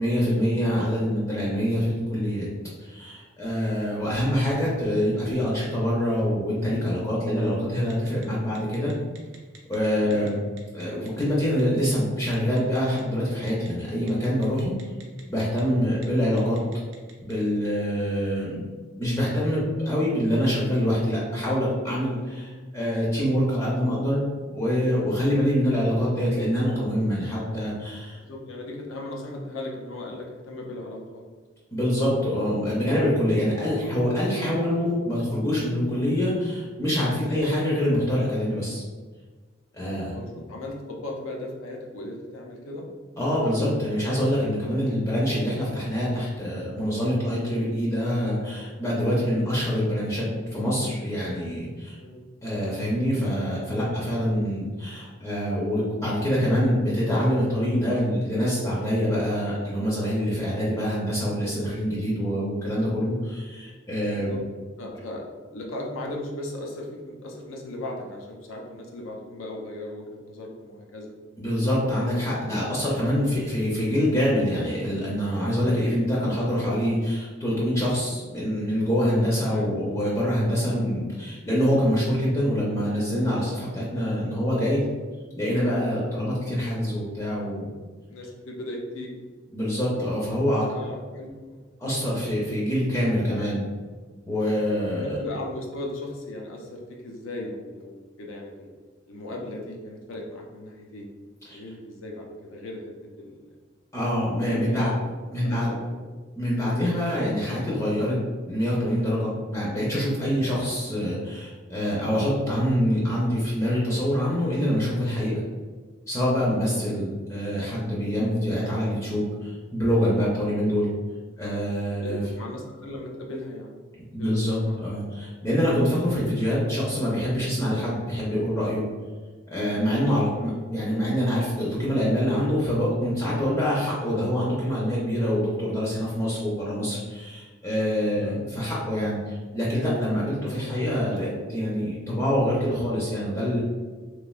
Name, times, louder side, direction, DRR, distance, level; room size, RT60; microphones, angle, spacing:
voice 1, 0.0-2.5 2.8-8.9 9.7-10.4 10.7-14.7 15.3-16.6 17.2-18.7 19.0-24.2 24.5-28.2 31.7-38.8 39.7-40.2 43.2-52.0 52.4-64.4 71.4-84.9 85.3-87.7 89.5-90.7 91.8-93.7 94.3-95.2 101.5-101.6 103.9-104.9 105.3-105.7 106.4-115.3 116.1-120.9 121.4-122.2 124.1-128.8 129.5-143.6, equal, 15° left, -6 dB, 0.5 m, -25 dB
Telephone, 7.9-8.3 8.5-9.8 10.1-10.3 10.6-11.6 12.3-13.0 13.5-13.7 14.1-15.6 15.9-16.1 16.4-17.3, right 6 dB, 70° right, 0.4 m, -48 dB
voice 2, 28.1-31.2 32.9-33.1 37.2-37.4 39.8-42.9 44.6-44.8 52.0-52.3 64.0-64.4 64.8-65.2 65.5-71.1 79.5-79.7 80.7-80.9 88.1-89.3 90.7-91.7 94.3-94.6 95.0-98.7 99.1-101.1 101.5-103.5 104.6-105.8 115.5-115.6 116.9-117.0 122.0-123.8 124.2-125.0 130.3-130.7 138.0-138.4 140.4-140.7, left 1 dB, 90° left, 0 dB, 0.5 m, -38 dB
3.1 x 2.3 x 2.3 m, 1.4 s
head